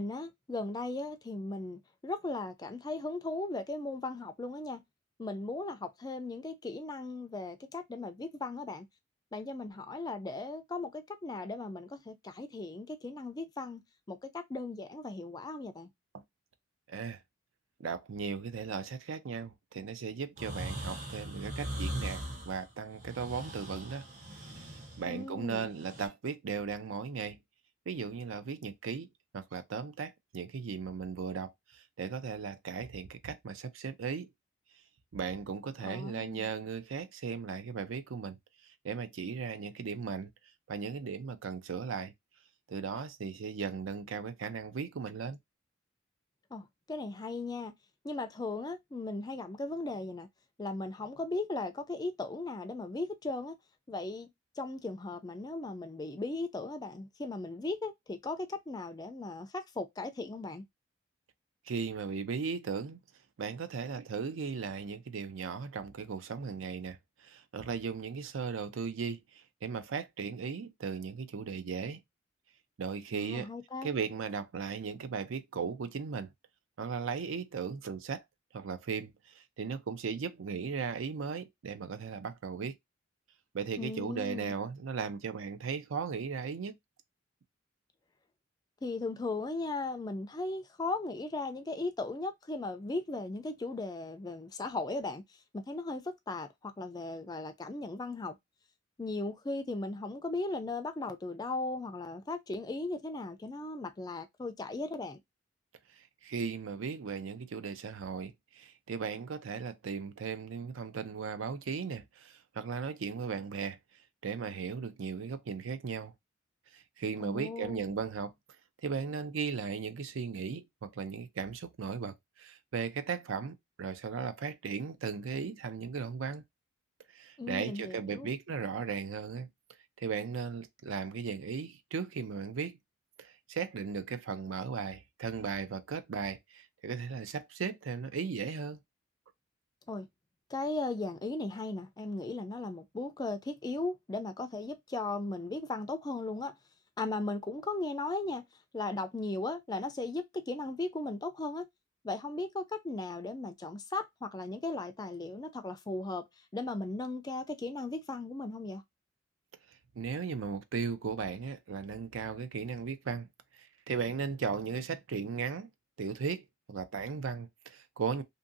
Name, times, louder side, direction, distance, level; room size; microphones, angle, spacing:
voice 1, 0.0-4.8 5.2-8.9 9.3-13.8 14.1-15.9 25.1-25.7 35.8-36.5 46.5-47.7 48.0-50.3 50.6-53.5 53.9-54.3 54.6-60.6 73.1-73.9 83.8-84.6 88.8-95.2 95.5-98.4 99.0-105.2 117.2-117.9 127.4-128.3 139.9-140.1 140.5-146.5 147.0-148.4 148.7-151.7 152.0-156.2 156.5-158.8, left 2 dB, 20° left, 0.3 m, -37 dB
voice 2, 16.9-17.2 17.8-24.0 24.6-27.4 27.9-34.3 35.1-38.4 38.8-40.3 40.7-42.1 42.7-45.4 61.7-63.0 63.4-72.0 72.8-73.5 73.8-76.3 76.8-78.2 78.5-82.7 83.5-86.7 106.0-113.8 114.2-116.1 116.7-118.3 118.8-126.4 127.1-129.5 130.0-132.8 133.2-138.8 160.0-163.3 163.6-165.7 166.0-168.2, right 5 dB, 75° right, 0.4 m, -37 dB
Monster heavy breathing and moaning, 20.4-26.1, equal, 40° right, 0.8 m, -40 dB
2.7 x 2.6 x 2.5 m
head